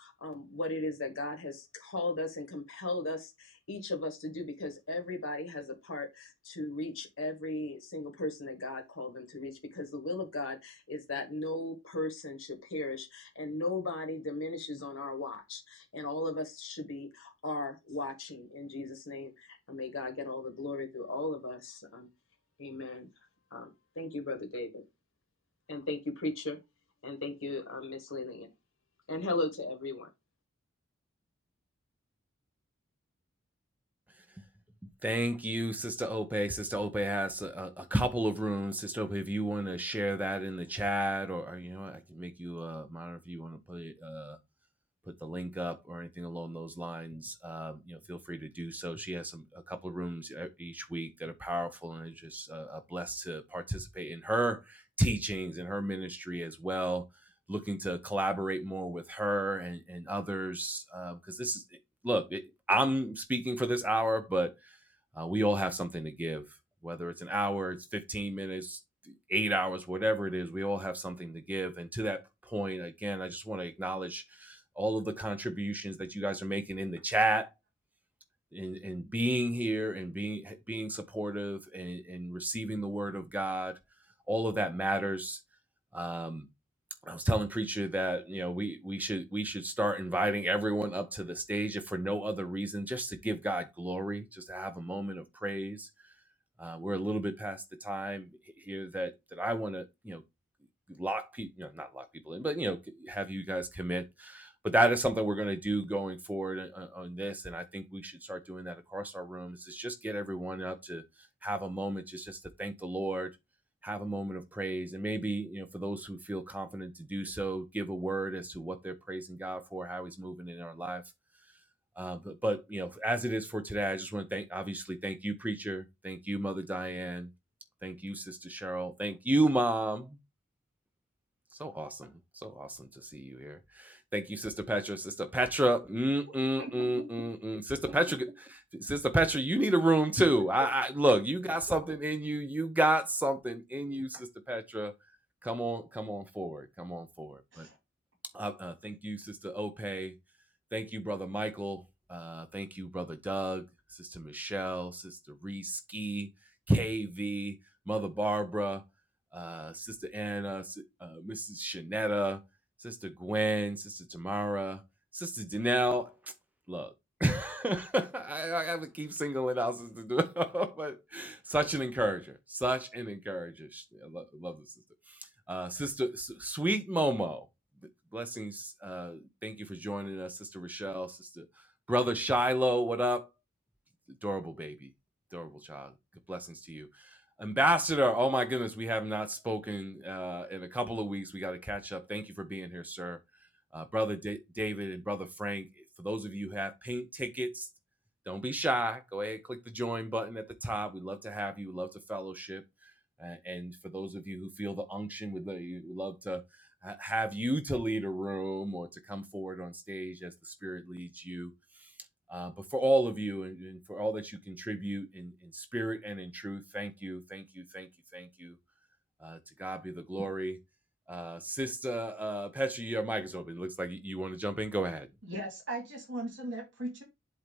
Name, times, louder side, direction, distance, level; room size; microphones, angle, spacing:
voice 1, 0.0-22.1 22.6-23.1 23.5-23.7 23.9-24.8 25.7-26.6 27.0-28.5 29.1-30.1, left 2 dB, 85° left, 1.6 m, -37 dB
voice 2, 34.8-44.4 45.1-57.1 57.5-61.6 62.0-64.8 65.1-66.5 66.8-68.8 69.0-77.5 78.5-83.8 84.3-85.4 85.9-86.5 87.0-95.9 96.6-98.3 98.6-100.2 100.9-111.0 111.4-113.3 113.8-121.0 122.0-127.3 127.8-130.2 131.5-144.9 145.4-147.7 148.3-150.2 150.7-151.8 152.1-156.3 156.7-157.6 157.9-158.8 159.3-162.4 162.8-164.8 165.1-166.3 166.7-166.9 167.2-174.7 175.1-177.5 178.1-181.5 181.9-183.3 184.2-184.9 185.3-185.9 186.3-193.2 193.7-197.7 198.3-202.9 203.2-206.4 206.8-211.5 211.8-211.9 212.3-218.6 219.2-220.6 221.1-225.1, right 1 dB, 10° right, 0.7 m, -33 dB
voice 3, 225.2-227.0, right 1 dB, 70° right, 2.7 m, -38 dB
7.7 x 2.8 x 5.2 m
head